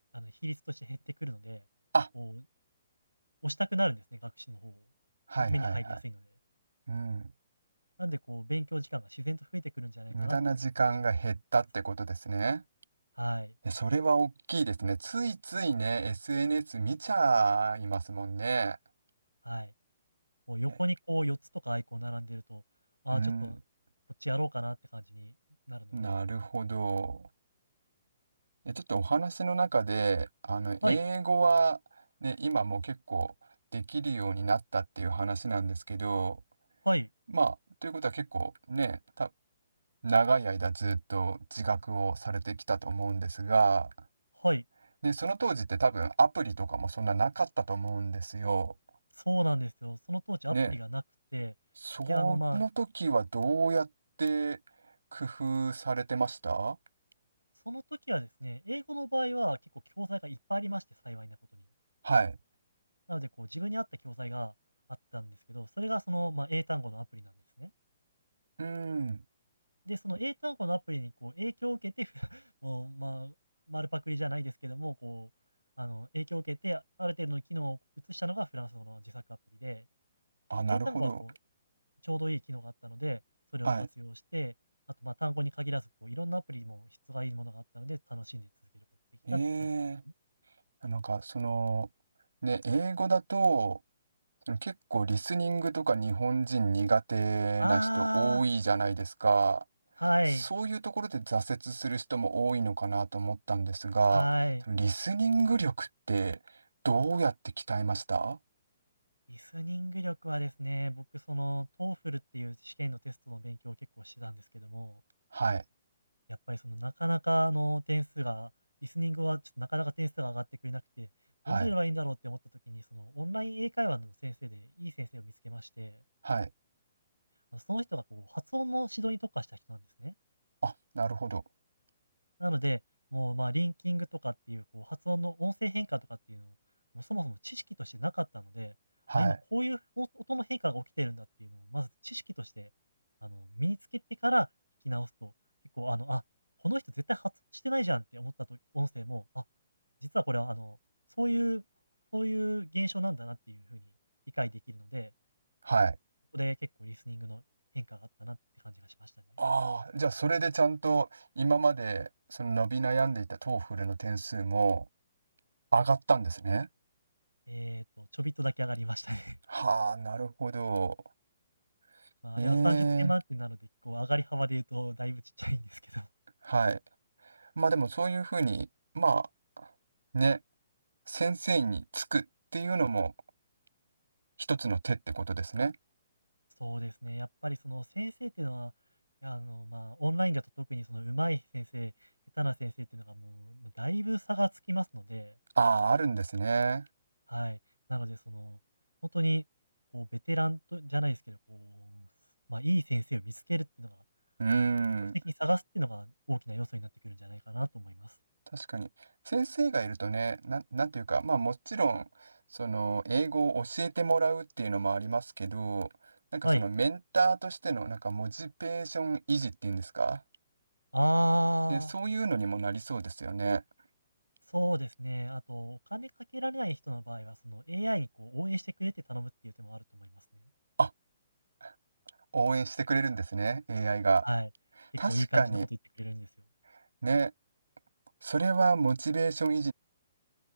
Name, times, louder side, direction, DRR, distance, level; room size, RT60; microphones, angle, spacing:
voice 1, 0.1-1.6 2.2-2.3 3.4-4.8 5.4-6.2 8.0-10.4 13.2-13.5 19.5-19.7 20.5-21.4 21.6-22.6 23.1-23.6 24.2-25.3 25.7-26.2 30.8-31.0 36.8-37.1 44.4-44.6 49.3-51.0 51.3-51.5 52.1-52.6 57.7-57.8 58.1-59.6 60.0-61.4 63.1-64.5 65.1-67.2 67.6-67.7 69.9-73.3 73.7-75.3 75.8-77.8 78.1-79.2 79.6-79.8 80.6-81.3 82.0-83.2 83.5-83.7 84.0-84.5 85.0-86.8 87.1-88.5 89.3-89.4 97.6-98.4 100.0-100.5 104.1-104.6 109.3-115.0 116.5-118.5 118.8-121.1 121.5-122.4 122.7-126.0 127.5-130.1 132.4-132.8 133.1-136.0 136.3-136.4 136.9-138.7 139.1-142.7 143.2-143.8 144.2-144.5 144.8-145.3 145.8-146.2 146.6-146.8 147.1-148.3 148.7-149.4 150.0-150.8 151.2-151.6 152.1-153.8 154.4-155.1 156.3-157.4 157.8-158.4 158.6-158.7 159.0-159.1 167.5-169.4 172.2-173.6 173.8-176.1 186.6-188.7 189.2-191.9 192.4-195.3 197.3-197.6 197.9-198.6 199.1-199.4 199.9-201.8 202.5-203.9 205.2-208.1 216.4-216.7 220.9-221.9 224.5-229.8 234.2-234.5 235.1-235.6 236.0-236.3, right 1 dB, 90° right, 5.7 m, -33 dB
voice 2, 5.3-5.8 6.9-7.3 10.1-12.6 13.6-18.8 20.7-20.8 23.1-23.5 25.9-27.3 28.7-31.8 32.2-33.3 33.7-36.4 37.3-37.6 37.8-39.3 40.0-43.9 45.0-48.7 50.5-50.7 51.8-53.9 54.2-54.6 55.1-56.8 62.0-62.4 68.6-69.2 80.5-81.2 83.6-83.9 89.3-90.0 90.8-91.9 92.4-93.8 94.5-99.6 100.3-104.3 104.7-106.4 106.8-108.4 115.3-115.6 121.5-121.7 126.2-126.5 130.6-131.4 139.1-139.4 155.6-156.0 159.4-164.8 165.7-166.7 169.5-171.0 172.4-173.1 176.4-176.8 177.6-178.7 178.9-179.3 179.6-179.7 180.1-180.4 181.1-182.3 182.5-183.1 184.5-185.8 195.6-196.9 204.4-205.1 208.5-208.9 209.3-212.3 212.6-215.9 216.3-220.2 221.7-223.6 230.8-230.9 231.6-231.7 232.3-234.2 235.0-235.7 237.0-237.3 238.2-239.7, right 4 dB, 70° right, 7.7 m, -29 dB
open air
figure-of-eight pair, 125°, 0 cm